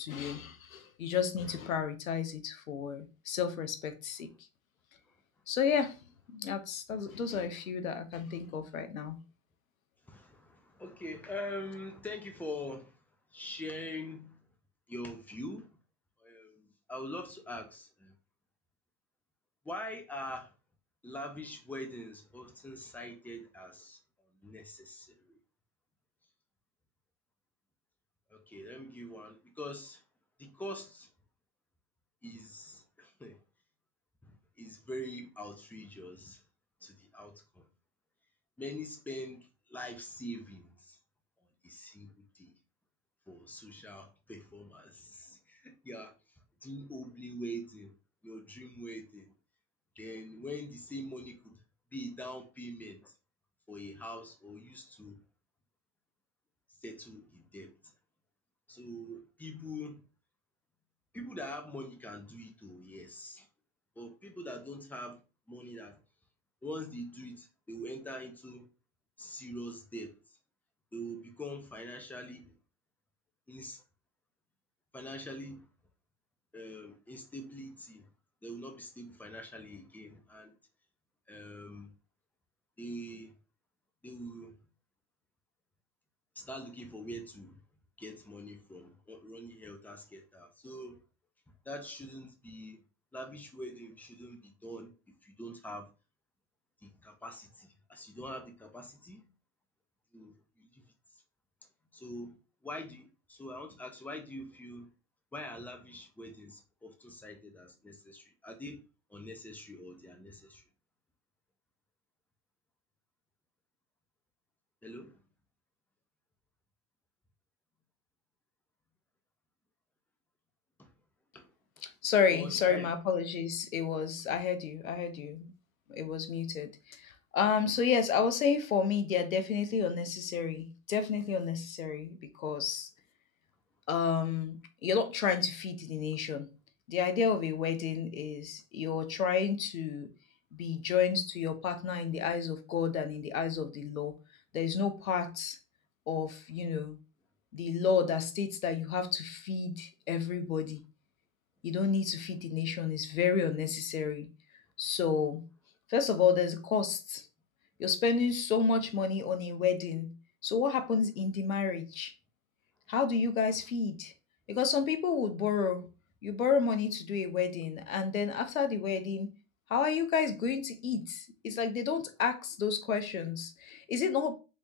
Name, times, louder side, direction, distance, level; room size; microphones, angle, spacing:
voice 1, 0.0-4.3 5.5-6.0 6.3-9.2 121.8-125.5 125.9-132.9 133.9-136.5 136.9-140.1 140.5-144.1 144.5-145.6 146.1-147.0 147.5-150.8 151.6-154.3 154.8-155.4 155.9-157.2 157.8-160.1 160.4-162.1 162.9-164.1 164.5-165.9 166.2-169.3 169.7-174.3, left 6 dB, 90° left, 0.6 m, -31 dB
voice 2, 6.9-7.2 10.1-13.0 13.3-14.4 14.9-15.7 16.2-18.1 19.6-20.5 21.0-24.0 24.4-25.4 28.3-30.0 30.4-31.1 32.2-33.4 34.3-36.4 36.8-37.6 38.6-41.0 41.6-42.5 43.3-46.1 46.6-47.9 48.2-49.3 50.0-51.6 51.9-53.1 53.7-55.2 56.8-57.7 58.7-60.0 61.1-63.5 64.0-65.2 65.5-66.0 66.6-68.7 69.2-70.4 70.9-72.5 73.5-73.8 74.9-75.7 76.5-78.1 78.4-80.5 81.3-81.9 82.8-83.3 84.0-84.5 86.4-87.6 88.0-91.0 91.6-92.8 93.1-94.9 95.2-95.9 96.8-99.2 100.1-100.8 101.9-104.9 105.3-108.8 109.1-110.6 114.8-115.2 120.8-120.9 121.3-121.5 122.3-122.9, left 1 dB, 5° left, 0.7 m, -44 dB
3.5 x 3.1 x 2.7 m
hypercardioid pair, 80°, 40 cm